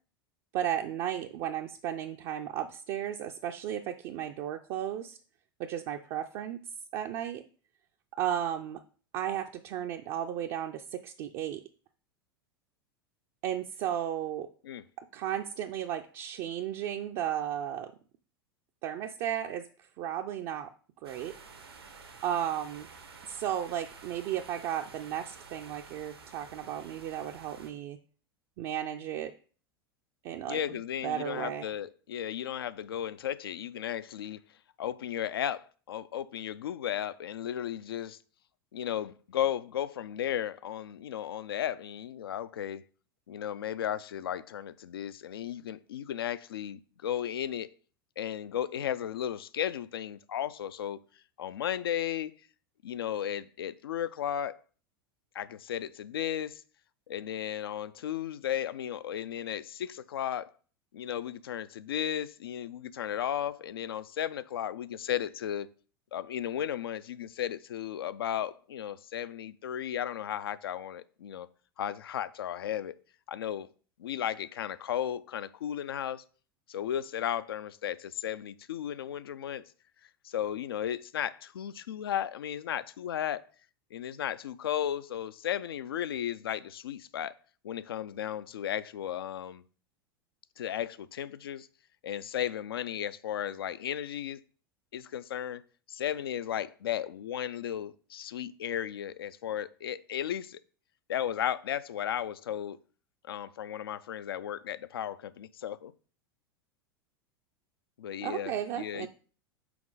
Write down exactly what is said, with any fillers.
But at night, when I'm spending time upstairs, especially if I keep my door closed, which is my preference at night, um, I have to turn it all the way down to sixty-eight. And so mm. constantly like changing the thermostat is probably not great. Um, so like maybe if I got the Nest thing like you're talking about, maybe that would help me manage it in like Yeah, a because then you better don't have way. to. Yeah, you don't have to go and touch it. You can actually open your app, o- open your Google app, and literally just you know go go from there on you know on the app, and you like okay, you know maybe I should like turn it to this, and then you can you can actually go in it and go. It has a little schedule things also. So on Monday, you know at at three o'clock. I can set it to this, and then on Tuesday, I mean, and then at six o'clock, you know, we can turn it to this. You know, we can turn it off, and then on seven o'clock, we can set it to. Um, in the winter months, you can set it to about you know seventy three. I don't know how hot y'all want it. You know how hot y'all have it. I know we like it kind of cold, kind of cool in the house, so we'll set our thermostat to seventy two in the winter months. So you know it's not too too hot. I mean, it's not too hot and it's not too cold. So seventy really is like the sweet spot when it comes down to actual um to actual temperatures and saving money as far as like energy is, is concerned. seventy is like that one little sweet area as far as it, at least that was out. That's what I was told um, from one of my friends that worked at the power company. So, but yeah, Okay, that's yeah,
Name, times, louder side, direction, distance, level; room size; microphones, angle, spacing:
voice 1, 0.5-5.2 5.6-6.6 6.9-7.4 8.2-8.8 9.1-11.6 13.4-14.5 15.0-17.9 18.8-20.7 21.0-21.3 22.2-22.9 23.3-28.0 28.6-29.3 30.2-30.6 31.0-31.7 108.2-109.1, right 10 dB, 45° right, 0.5 m, -34 dB
sound 1, 21.0-27.7, right 5 dB, 85° right, 1.1 m, -51 dB
voice 2, 30.4-34.4 34.8-38.2 38.7-42.8 43.3-47.7 48.2-51.0 51.4-52.3 52.8-54.6 55.3-56.6 57.1-60.5 60.9-65.7 66.1-71.5 71.8-72.9 73.3-73.7 74.0-76.2 76.7-79.6 80.2-83.4 83.9-87.3 87.6-89.6 90.6-91.7 92.0-94.4 94.9-95.6 95.9-100.6 101.1-102.8 103.3-105.9 108.0-109.1, left 10 dB, 75° left, 0.4 m, -35 dB
5.9 x 4.3 x 3.9 m
figure-of-eight pair, 85°, 13 cm